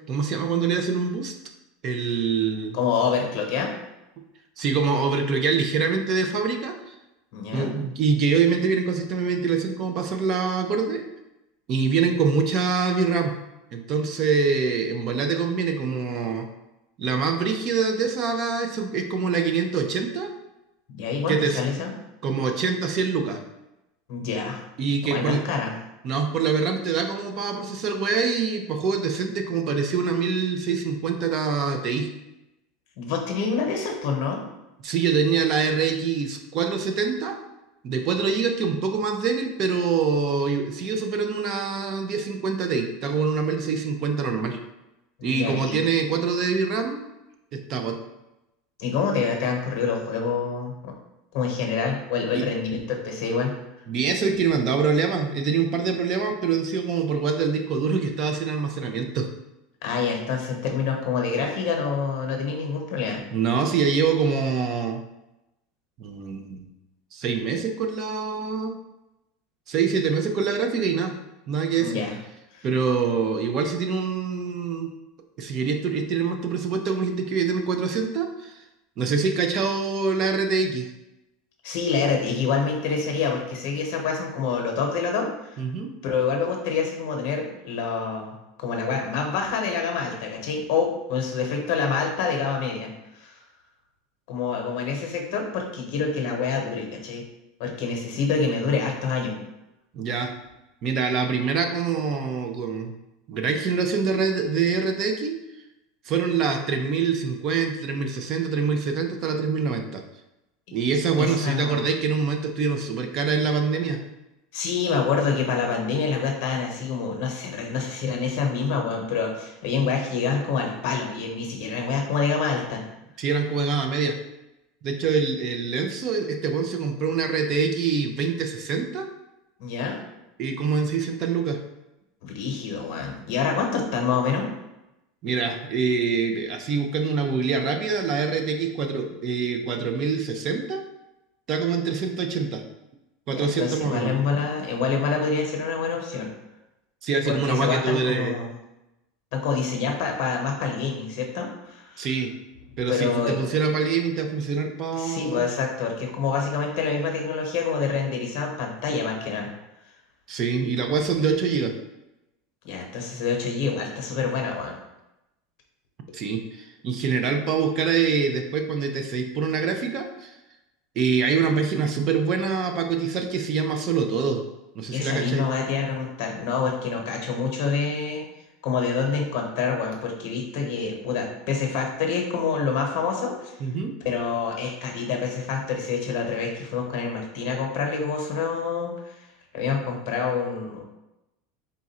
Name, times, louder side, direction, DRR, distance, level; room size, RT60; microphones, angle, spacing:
voice 1, 0.1-1.3 1.8-2.8 4.6-6.9 7.5-11.0 11.7-13.3 13.7-16.5 17.0-20.3 21.3-21.6 22.2-23.4 24.8-25.4 26.0-32.1 34.8-37.4 37.8-44.6 45.2-47.1 47.5-48.0 52.3-52.4 53.9-59.3 63.3-65.0 66.0-66.7 67.1-68.8 69.7-71.2 71.5-72.0 72.6-74.9 75.4-78.6 79.0-80.9 85.6-85.9 99.9-100.3 100.8-102.9 103.3-105.4 106.1-110.0 110.7-114.0 123.2-124.2 124.8-129.1 130.4-131.6 135.2-140.8 141.5-142.6 143.3-144.1 147.0-148.3 152.0-152.3 152.8-155.5 160.3-161.7 166.1-170.4 171.0-174.4 174.7-175.4 183.6-183.9, right 5 dB, 35° right, 5 dB, 0.5 m, -25 dB
voice 2, 2.7-3.7 7.3-7.7 20.9-21.9 24.1-24.6 25.0-25.7 33.0-34.4 45.2-45.8 48.8-50.9 51.3-53.5 59.8-63.2 71.8-72.2 72.5-72.7 81.6-85.6 86.0-88.3 88.6-93.4 94.3-97.3 97.6-99.3 110.7-110.8 111.2-111.8 114.5-122.8 129.6-130.0 132.2-134.5 143.3-146.3 147.3-148.5 149.3-152.1 152.9-153.5 154.9-159.5 162.6-164.8 174.9-178.3 178.6-183.6 184.0-189.2 189.5-190.8, left 5 dB, 55° left, 3 dB, 0.9 m, -27 dB
4.0 x 2.4 x 4.1 m, 0.92 s
supercardioid pair, 160°, 0 cm